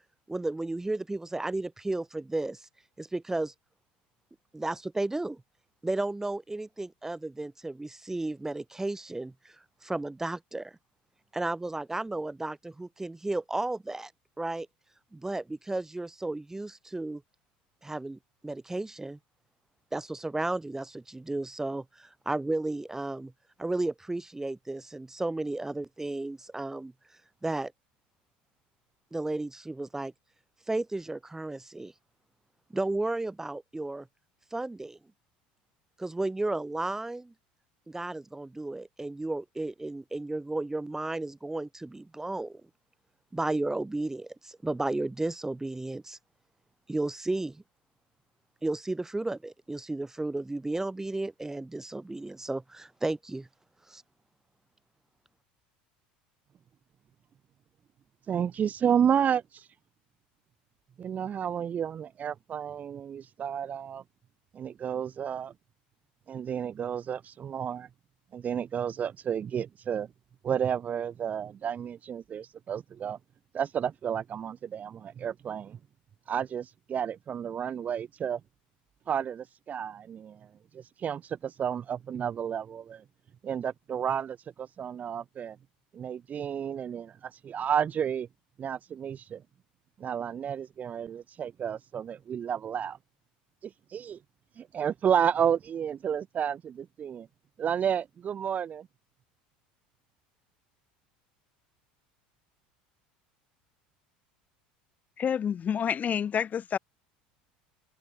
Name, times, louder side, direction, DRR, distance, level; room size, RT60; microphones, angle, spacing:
voice 1, 0.3-2.7 3.0-3.5 4.5-5.4 5.8-10.8 11.3-14.1 14.4-14.7 15.1-17.2 17.8-19.2 19.9-23.3 23.6-26.9 27.4-27.7 29.1-30.1 30.7-31.9 32.7-34.1 34.5-35.0 36.0-37.3 37.9-42.6 43.3-46.2 46.9-47.6 48.6-53.5 53.9-54.0, right 2 dB, 10° right, 2.4 m, -33 dB
voice 2, 58.3-59.7 61.0-64.0 64.5-65.5 66.3-67.9 68.3-70.1 70.4-73.2 73.5-75.8 76.3-78.4 79.1-83.0 83.4-85.6 85.9-88.3 88.6-89.4 90.0-93.0 93.6-94.2 94.6-97.3 97.6-98.9, right 8 dB, 35° right, 0.9 m, -31 dB
voice 3, 105.2-106.8, left 8 dB, 35° left, 4.6 m, -28 dB
open air
hypercardioid pair, 90°, 4 cm